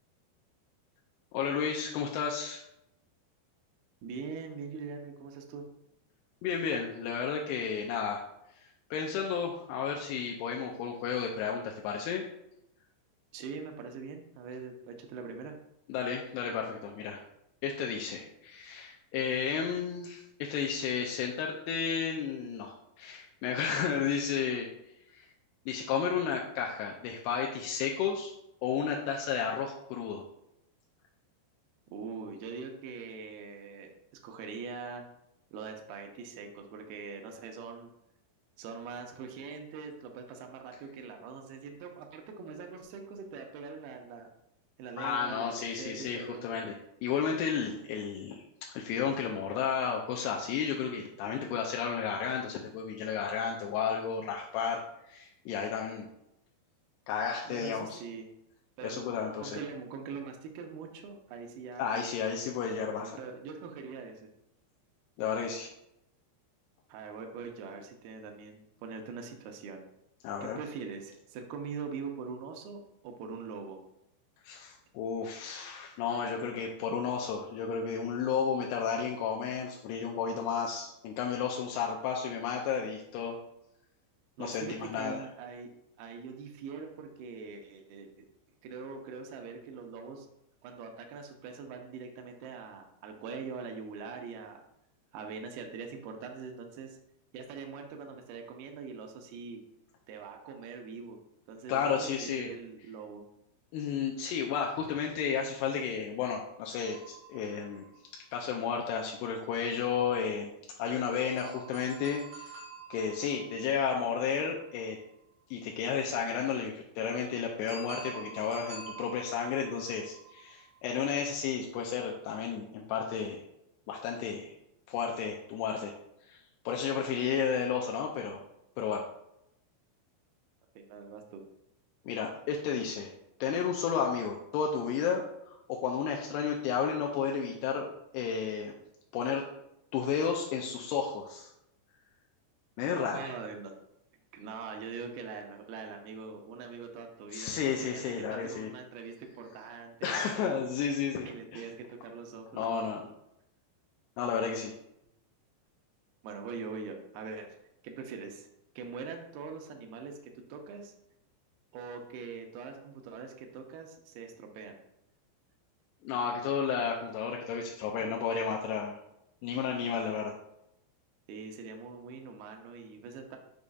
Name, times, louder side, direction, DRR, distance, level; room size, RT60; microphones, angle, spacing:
voice 1, 1.3-2.6 6.4-8.2 8.6-8.7 8.9-12.2 15.9-17.2 17.6-24.7 25.1-25.3 25.7-28.3 28.6-30.2 45.0-46.7 47.0-48.4 48.7-56.1 57.1-58.0 58.8-59.6 61.8-63.1 65.2-65.7 70.2-70.6 74.4-83.4 84.4-85.2 101.7-102.5 103.7-107.9 108.3-110.5 110.8-112.6 112.9-115.0 115.5-123.4 123.9-124.5 124.9-125.9 126.3-126.4 126.7-128.4 128.8-129.1 132.1-133.1 133.4-137.9 138.1-138.7 139.1-139.5 139.9-141.5 142.8-143.3 147.3-148.7 150.0-151.6 152.5-153.1 154.2-154.7 166.0-169.0 169.4-170.3, left 7 dB, 80° left, 0 dB, 2.4 m, -32 dB
voice 2, 4.0-5.7 13.3-15.6 31.9-33.9 34.2-35.0 35.5-37.9 38.6-44.3 44.8-46.7 47.1-47.2 57.5-58.3 58.8-62.1 62.8-64.3 66.9-69.8 70.4-73.8 84.4-85.7 86.0-88.1 88.6-90.3 90.6-94.6 95.1-97.0 97.3-99.6 100.1-101.2 101.5-103.2 130.8-131.4 143.0-143.7 144.3-147.5 147.8-150.6 151.3-152.8 156.2-157.5 157.8-158.5 158.8-160.9 161.7-164.8 168.0-168.1 171.3-173.4, right 5 dB, 80° right, 3 dB, 2.4 m, -43 dB
sound 1, 106.9-108.6 111.2-115.1 117.7-121.1, right 4 dB, 55° right, 2.4 m, -48 dB
6.8 x 6.2 x 2.4 m, 0.82 s
omnidirectional pair, 5.1 m